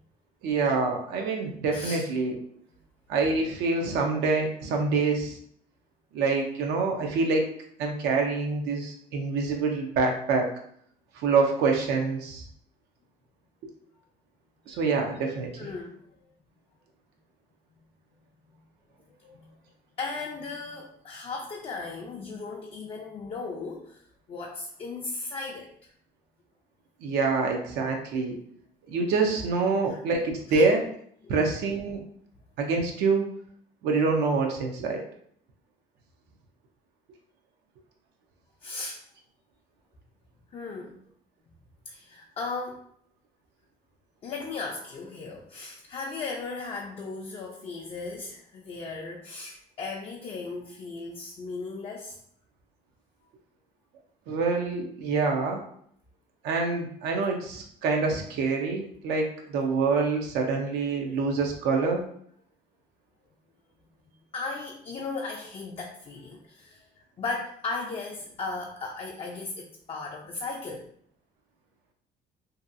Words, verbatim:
Yeah, I mean, definitely. I feel someday, some days, like, you know, I feel like I'm carrying this invisible backpack full of questions. So, yeah, definitely. Hmm. And uh, half the time, you don't even know what's inside it. Yeah, exactly. You just know, like, it's there pressing against you, but you don't know what's inside. Um, Let me ask you here. Have you ever had those uh, phases where everything feels meaningless? Well, yeah, and I know it's kind of scary, like the world suddenly loses color. I, you know, I hate that feeling. But I guess, uh, I, I guess it's part of the cycle.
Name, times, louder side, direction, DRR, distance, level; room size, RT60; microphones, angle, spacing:
voice 1, 0.4-2.4 3.1-5.4 6.1-7.5 7.8-10.5 11.1-12.4 14.7-15.7 27.0-28.4 28.9-30.9 31.3-32.0 32.6-33.3 33.8-35.0 54.3-55.6 56.4-62.0, right 4 dB, 85° right, 2 dB, 0.5 m, -26 dB
voice 2, 1.7-2.0 14.7-14.8 15.6-15.9 19.2-19.4 20.0-24.0 24.3-25.7 30.5-30.6 31.2-31.4 38.6-39.0 40.5-41.0 41.9-42.8 44.2-52.2 64.3-66.8 67.2-70.9, left 3 dB, 35° left, 0 dB, 0.4 m, -36 dB
2.7 x 2.3 x 2.5 m, 0.64 s
cardioid pair, 110°, 17 cm